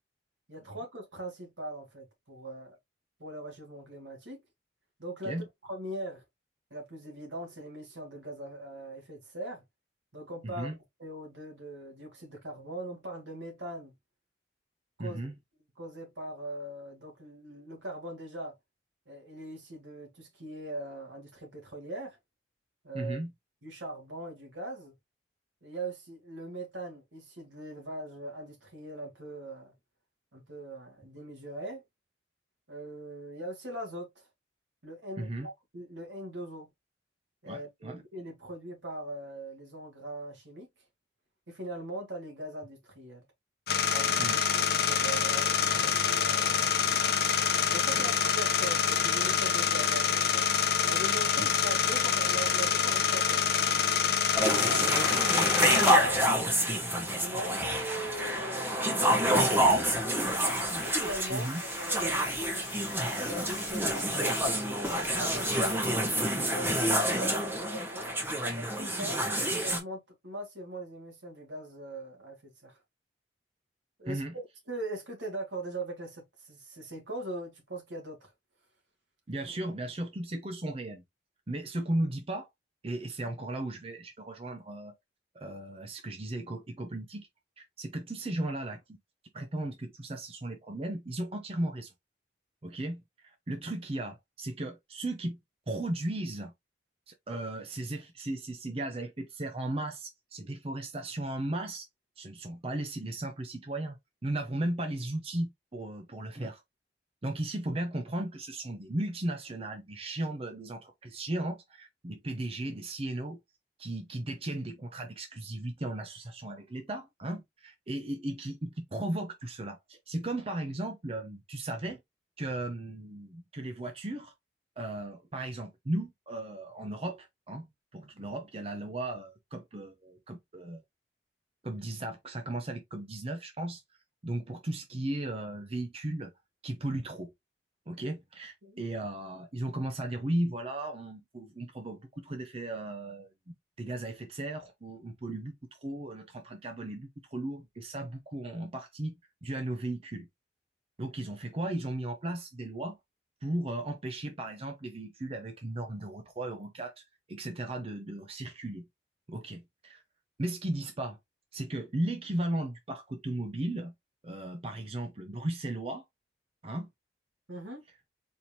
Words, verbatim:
Il y a trois causes principales en fait pour, euh, pour le réchauffement climatique. Donc la toute Ok. première, et la plus évidente, c'est l'émission de gaz à, à effet de serre. Donc on parle Mhm. de C O deux, de dioxyde de carbone, on parle de méthane causé, Mhm. causé par euh, donc le le carbone déjà, euh, il est issu de tout ce qui est euh, industrie pétrolière, euh, Mhm. du charbon et du gaz. Il y a aussi le méthane issu de l'élevage industriel un peu, euh, un peu euh, démesuré. Euh, il y a aussi l'azote, le N, Mhm. le N deux O. Ouais, Euh, ouais. il est produit par euh, les engrais chimiques. Et finalement, tu as les gaz industriels. Par exemple, donc ça, c'est la première cause, c'est l'émission de gaz à effet de serre. Et le deuxième, c'est la, défor- la- la déforestation. They learned how to escape from this planet. It's on your fault. Do it. Mhm. Get out of here, you have. You're annoying. Augmente massivement les émissions du gaz euh, à effet de serre. Est-ce que Mhm. est-ce que est-ce que tu es d'accord déjà avec les- cette- ces, ces causes ou tu penses qu'il y a d'autres? Bien sûr, bien sûr, toutes ces causes sont réelles. Mais ce qu'on nous dit pas, et, et c'est encore là où je vais, je vais rejoindre euh, euh, ce que je disais éco, éco-politique, c'est que tous ces gens-là là, qui, qui prétendent que tout ça, ce sont les problèmes, ils ont entièrement raison. Ok? Le truc qu'il y a, c'est que ceux qui produisent euh, ces, eff- ces, ces- ces gaz à effet de serre en masse, ces déforestations en masse, ce ne sont pas les, les simples citoyens. Nous n'avons même pas les outils pour, euh, pour le faire. Donc ici, il faut bien comprendre que ce sont des multinationales, des géants, de- des entreprises géantes, des P D G, des C N O, qui, qui détiennent des contrats d'exclusivité en association avec l'État, hein, et, et- et qui, qui provoquent tout cela. C'est comme par exemple, euh, tu savais que, que les voitures, euh, par exemple, nous, euh, en Europe, hein, pour toute l'Europe, il y a la loi euh, COP, euh, COP, euh, COP dix, ça, ça a commencé avec COP dix-neuf, je pense. Donc, pour tout ce qui est euh, véhicules qui polluent trop. OK? Et euh, ils ont commencé à dire oui, voilà, on, on provoque beaucoup trop d'effets, euh, des gaz à effet de serre, on, on pollue beaucoup trop, euh, notre empreinte carbone est beaucoup trop lourde, et ça, beaucoup en, en partie dû à nos véhicules. Donc, ils ont fait quoi? Ils ont mis en place des lois pour euh, empêcher, par exemple, les véhicules avec une norme d'Euro trois, Euro quatre, et cetera, de, de circuler. OK. Mais ce qu'ils disent pas, c'est que l'équivalent du parc automobile, euh, par exemple bruxellois, hein, Mhm.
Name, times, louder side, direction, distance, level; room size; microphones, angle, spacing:
voice 1, 0.5-2.8 3.2-4.4 5.0-5.3 5.7-6.2 6.7-9.6 10.1-10.7 11.0-13.9 15.0-15.2 15.8-18.5 19.1-22.2 22.8-23.2 23.6-24.9 25.6-29.7 30.3-31.8 32.7-34.2 34.8-36.7 37.4-40.7 41.5-43.3 43.9-44.3 44.7-47.1 47.7-50.5 50.9-53.4 54.4-56.4 57.1-59.7 60.8-62.7 63.0-64.4 65.2-68.1 68.5-72.8 74.0-78.3 138.6-138.8 167.5-167.8, right 1 dB, 85° right, 2.0 m, -40 dB
voice 2, 10.4-10.8 15.0-15.3 22.9-23.3 35.2-35.5 37.5-38.0 44.2-44.4 47.9-48.1 51.4-51.5 54.1-54.5 61.3-61.6 74.0-74.4 79.3-81.0 81.5-82.5 82.8-84.9 85.3-87.3 87.6-88.8 89.3-91.9 92.6-95.4 95.7-96.5 97.1-101.9 102.2-104.0 104.2-106.6 107.2-113.4 113.8-122.0 122.4-124.3 124.8-127.7 127.9-130.8 131.6-133.8 134.2-136.3 136.6-137.3 137.9-145.5 145.8-149.1 149.4-150.3 151.0-153.0 153.4-158.9 159.3-160.0 160.4-161.2 161.5-163.9 164.2-166.0 166.6-166.9, right 1 dB, 30° right, 0.6 m, -36 dB
sound 1, 43.7-55.9, left 7 dB, 55° left, 0.7 m, -26 dB
sound 2, 54.4-69.8, right 1 dB, 10° right, 1.0 m, -28 dB
sound 3, 60.2-64.5 64.8-65.9, left 3 dB, 15° left, 2.0 m, -45 dB
4.3 x 3.4 x 2.7 m
head